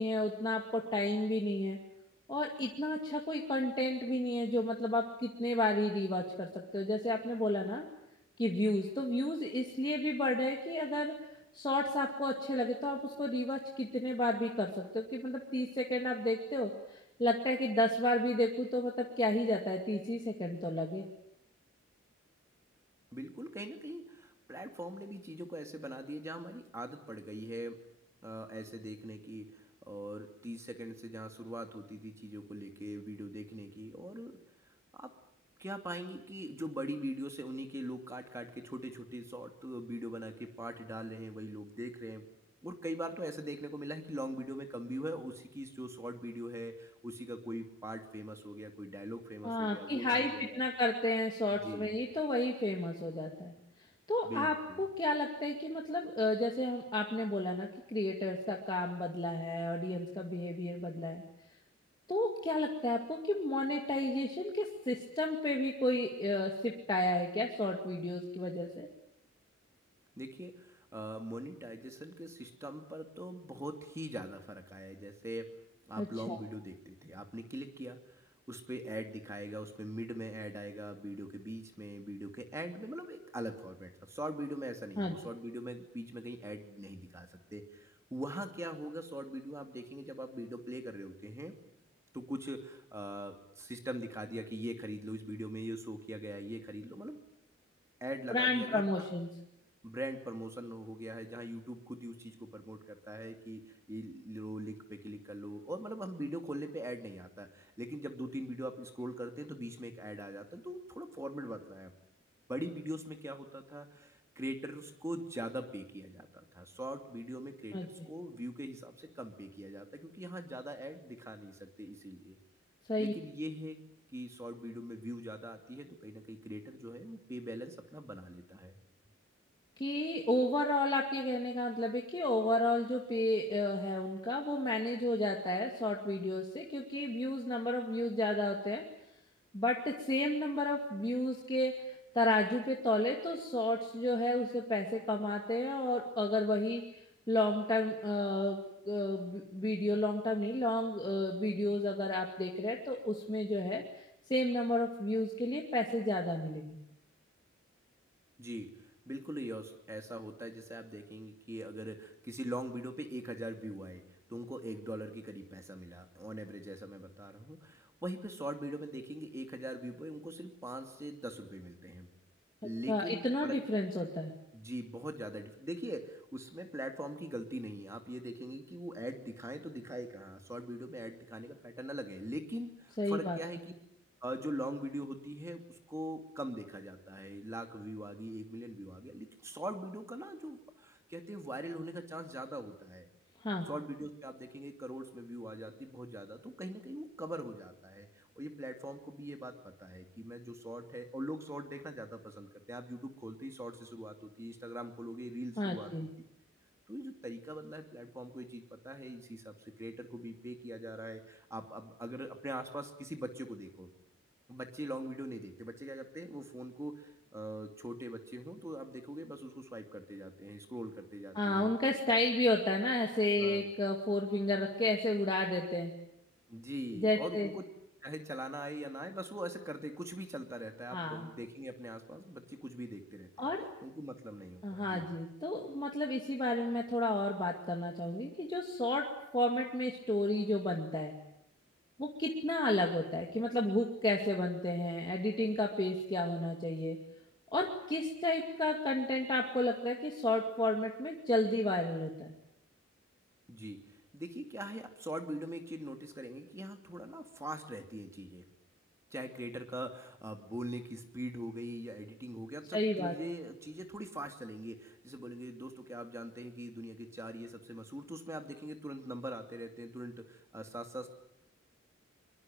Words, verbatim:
है, उतना आपको टाइम भी नहीं है और इतना अच्छा कोई कंटेंट भी नहीं है जो मतलब आप कितने बार ही रिवॉच कर सकते हो। जैसे आपने बोला ना कि व्यूज़, तो व्यूज़ इसलिए भी बढ़ रहे हैं कि अगर शॉर्ट्स आपको अच्छे लगे तो आप उसको रिवॉच कितने बार भी कर सकते हो, कि मतलब तीस सेकंड आप देखते हो, लगता है कि दस बार भी देखूँ तो मतलब क्या ही जाता है, तीस ही सेकंड तो लगे। बिल्कुल, कहीं न कहीं प्लेटफ़ॉर्म ने भी चीज़ों को ऐसे बना दिया जहाँ हमारी आदत पड़ गई है अ, ऐसे देखने की। और तीस सेकंड से जहाँ शुरुआत होती थी चीज़ों को लेके वीडियो देखने की, और आप क्या पाएँगे कि जो बड़ी वीडियोज़ है उन्हीं के लोग काट-काट के छोटे-छोटे शॉर्ट वीडियो बना के पार्ट डाल रहे हैं, वही लोग देख रहे हैं। और कई बार तो ऐसा देखने को मिला है कि लॉन्ग वीडियो में कम व्यू है, उसी की जो शॉर्ट वीडियो है, उसी का कोई पार्ट फ़ेमस हो गया, कोई डायलॉग फ़ेमस हो हाँ, गया, कि वो डाल हाइप दिया इतना गया। करते हैं शॉर्ट्स में जी, ही तो वही फेमस हो जाता है। तो बिल्कुल। आपको क्या लगता है कि मतलब अ, जैसे हम आपने बोला ना कि क्रिएटर्स का काम बदला है, ऑडियंस का बिहेवियर बदला है, तो क्या लगता है आपको कि मोनेटाइजेशन के सिस्टम पे भी कोई अ, शिफ्ट आया है क्या शॉर्ट वीडियोस की वजह से? देखिए, मोनेटाइजेशन के सिस्टम पर तो बहुत ही ज़्यादा फ़र्क आया है। जैसे आप अच्छा। लॉन्ग वीडियो देखते थे, आपने क्लिक किया, उस पे ऐड दिखाएगा, उस पे मिड में ऐड आएगा, वीडियो के बीच में, वीडियो के एंड में, मतलब एक अलग फॉर्मेट था। शॉर्ट वीडियो में ऐसा नहीं है, हाँ वो जी। शॉर्ट वीडियो में बीच में कहीं ऐड नहीं दिखा सकते। वहाँ क्या होगा, शॉर्ट वीडियो आप देखेंगे जब आप वीडियो प्ले कर रहे होते हैं, तो कुछ अ, सिस्टम दिखा दिया कि ये खरीद लो, इस वीडियो में ये शो किया गया है, ये खरीद लो, मतलब ऐड लगा ब्रांड दिया गया। प्रमोशंस। ब्रांड प्रमोशन हो गया है, जहाँ यूट्यूब खुद ही उस चीज़ को प्रमोट करता है कि ये लो, लिंक पे क्लिक कर लो, और मतलब हम वीडियो खोलने पे ऐड नहीं आता है। लेकिन जब दो तीन वीडियो आप स्क्रॉल करते हैं तो बीच में एक ऐड आ जाता है, तो थोड़ा फॉर्मेट बदला है। बड़ी वीडियोज़ में क्या होता था, क्रिएटर्स को ज़्यादा पे किया जाता था। शॉर्ट वीडियो में हाँ क्रिएटर्स जी। को व्यू के हिसाब से कम पे किया जाता है, क्योंकि यहाँ ज़्यादा ऐड दिखा नहीं सकते इसीलिए। सही। लेकिन ये है कि शॉर्ट वीडियो में व्यू ज़्यादा आती है, तो कहीं न कहीं क्रिएटर जो है वो पे बैलेंस अपना बना लेता है। कि ओवरऑल आपके कहने का मतलब है कि ओवरऑल जो पे है उनका वो मैनेज हो जाता है शॉर्ट वीडियोस से, क्योंकि व्यूज, नंबर ऑफ व्यूज ज़्यादा होते हैं, but same number of views के तराजू पे तौले तो शॉर्ट्स जो है उससे पैसे कमाते हैं। और अगर वही long term video, long term नहीं, लॉन्ग वीडियोस अगर आप देख रहे हैं तो उसमें जो है सेम नंबर ऑफ व्यूज के लिए पैसे ज़्यादा मिलेंगे। जी, बिल्कुल ये औस ऐसा होता है। जैसे आप देखेंगे कि अगर किसी लॉन्ग वीडियो पे एक हज़ार व्यू आए, तो उनको एक डॉलर के करीब पैसा मिला, ऑन एवरेज ऐसा मैं बता रहा हूँ। वहीं पे शॉर्ट वीडियो में देखेंगे एक हज़ार व्यू पे उनको सिर्फ पाँच से दस रुपए मिलते हैं। अच्छा, लेकिन इतना फ़र्क डिफरेंस होता है। जी, बहुत ज़्यादा डिफ देखिए, उसमें प्लेटफ़ॉर्म की गलती नहीं है। आप ये देखेंगे कि वो ऐड दिखाएँ तो दिखाए कहाँ? शॉर्ट वीडियो में ऐड दिखाने का पैटर्न अलग है। लेकिन सही फ़र्क क्या बात है है। कि अ, जो लॉन्ग वीडियो होती है उसको कम देखा जाता है। लाख व्यू आ गई, एक मिलियन व्यू आ गया। लेकिन शॉर्ट वीडियो का ना, जो कहते हैं, वायरल होने का चांस ज़्यादा होता है। हाँ। शॉर्ट वीडियोज़ पे आप देखेंगे करोड़्स में व्यू आ जाती है, बहुत ज़्यादा, तो कहीं न कहीं वो कवर हो जाता है। और ये प्लेटफ़ॉर्म को भी ये बात पता है कि मैं जो शॉर्ट है, और लोग शॉर्ट देखना ज़्यादा पसंद करते हैं। आप यूट्यूब खोलते ही शॉर्ट से शुरुआत होती है, इंस्टाग्राम खोलोगे रील हाँ शुरुआत जी। होगी। तो ये जो तरीका बदला है, प्लेटफ़ॉर्म को ये चीज़ पता है, इसी हिसाब से क्रिएटर को भी पे किया जा रहा है। आप अब अगर अपने आस-पास किसी बच्चे को देखो, बच्चे लॉन्ग वीडियो नहीं देखते। बच्चे क्या करते हैं, वो फ़ोन को अ, छोटे बच्चे हों तो आप देखोगे बस उसको स्वाइप करते जाते हैं, स्क्रॉल करते जाते हाँ, हैं। उनका स्टाइल भी होता है ना, ऐसे हाँ। एक फ़ोर फिंगर रख के ऐसे उड़ा देते हैं। जी, और जैसे उनको चाहे चलाना आए या ना आए, बस वो ऐसे करते, कुछ भी चलता रहता है। आप हाँ। देखेंगे अपने आस-पास बच्चे कुछ भी देखते रहते हैं, और उनको मतलब नहीं होता। हाँ जी। जी, तो मतलब इसी बारे में मैं थोड़ा और बात करना चाहूँगी कि जो शॉर्ट फॉर्मेट में स्टोरी जो बनता है, वो कितना अलग होता है? कि मतलब हुक कैसे बनते हैं, एडिटिंग का पेस क्या होना चाहिए? और किस टाइप का कंटेंट आपको लगता है कि शॉर्ट फॉर्मेट में जल्दी वायरल होता है? जी, देखिए क्या है, आप शॉर्ट वीडियो में एक चीज़ नोटिस करेंगे कि यहाँ थोड़ा ना फ़ास्ट रहती हैं चीज़ें। चाहे क्रिएटर का अ, बोलने की स्पीड हो गई या एडिटिंग हो गया, सब सही बात है। चीज़ें चीज़ें थोड़ी फ़ास्ट चलेंगी। जैसे बोलेंगे, दोस्तों क्या आप जानते हैं कि दुनिया के चार ये सबसे मशहूर, तो उसमें आप देखेंगे तुरंत नंबर आते रहते हैं, तुरंत अ, साथ-साथ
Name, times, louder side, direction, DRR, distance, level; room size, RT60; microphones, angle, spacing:
voice 1, 0.0-1.8 2.3-7.8 8.4-11.1 11.5-21.0 49.4-53.5 54.1-61.2 62.1-68.9 76.0-76.4 85.0-85.1 98.3-99.3 117.7-117.9 122.9-123.1 129.8-138.8 139.5-148.6 148.9-156.8 172.9-174.3 183.0-183.4 193.4-193.6 205.6-206.1 221.3-225.9 226.9-227.5 230.9-231.3 233.4-233.6 234.6-239.0 239.3-241.1 242.0-247.0 247.5-252.3 262.7-263.1, left 1 dB, 20° left, 0 dB, 2.2 m, -32 dB
voice 2, 23.1-27.8 28.2-34.4 34.9-35.1 35.6-42.2 42.6-50.6 51.5-51.9 54.2-54.8 70.2-75.5 75.9-91.5 92.1-97.2 98.0-98.8 99.8-111.9 112.5-122.4 123.0-123.8 124.1-128.8 158.4-164.0 164.3-172.1 172.6-173.6 174.5-183.6 184.2-193.1 193.7-206.1 206.9-213.9 214.5-221.7 223.4-223.7 226.5-227.7 228.0-233.5 233.8-235.0 253.5-258.4 259.1-271.1, right 1 dB, 15° right, 5 dB, 2.6 m, -42 dB
24.0 x 23.5 x 9.1 m, 0.78 s
head